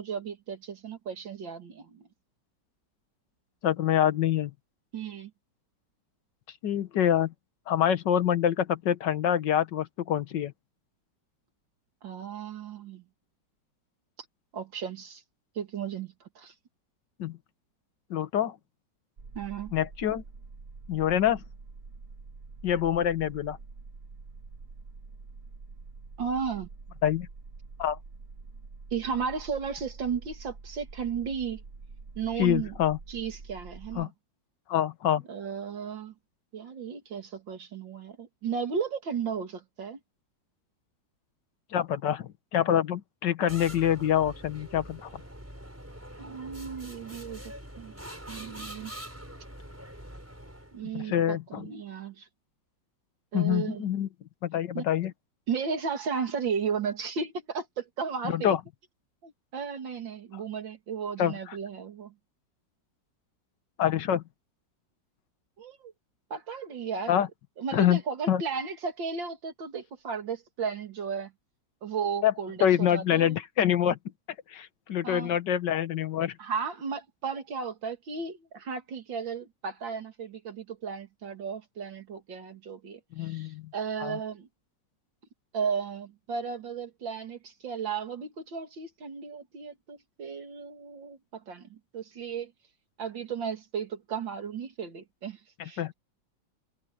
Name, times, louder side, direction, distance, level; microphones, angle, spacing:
voice 1, 0.0-2.1 4.9-5.3 12.0-13.0 14.5-15.2 15.6-16.5 19.3-19.7 26.2-26.7 28.9-31.6 32.2-32.7 33.1-34.1 35.3-36.1 36.5-40.0 46.2-47.4 47.8-47.9 48.3-48.9 50.7-52.3 53.3-53.8 54.7-54.8 55.5-58.6 59.2-62.1 65.6-65.9 66.3-67.2 67.6-71.3 71.8-73.4 75.0-75.3 76.4-84.5 85.5-92.5 93.0-95.9, right 6 dB, 85° right, 2.9 m, -34 dB
voice 2, 3.6-4.5 6.6-7.3 7.7-10.5 17.2-17.4 18.1-18.6 19.7-20.2 20.9-21.4 22.6-23.6 27.0-27.3 27.8-28.0 32.4-33.0 33.9-34.1 34.7-35.2 41.7-45.1 50.9-51.7 53.3-54.1 54.4-55.1 58.2-58.6 61.2-61.6 63.8-64.2 67.1-67.3 67.7-68.0 68.3-68.4 72.2-72.3 72.6-74.0 74.5-76.4 83.1-83.7 84.0-84.2 95.6-95.9, left 10 dB, 75° left, 1.8 m, -26 dB
sound 1, 19.2-34.0, right 4 dB, 45° right, 2.0 m, -46 dB
sound 2, 43.5-50.9, equal, 5° right, 4.7 m, -44 dB
omnidirectional pair, 2.0 m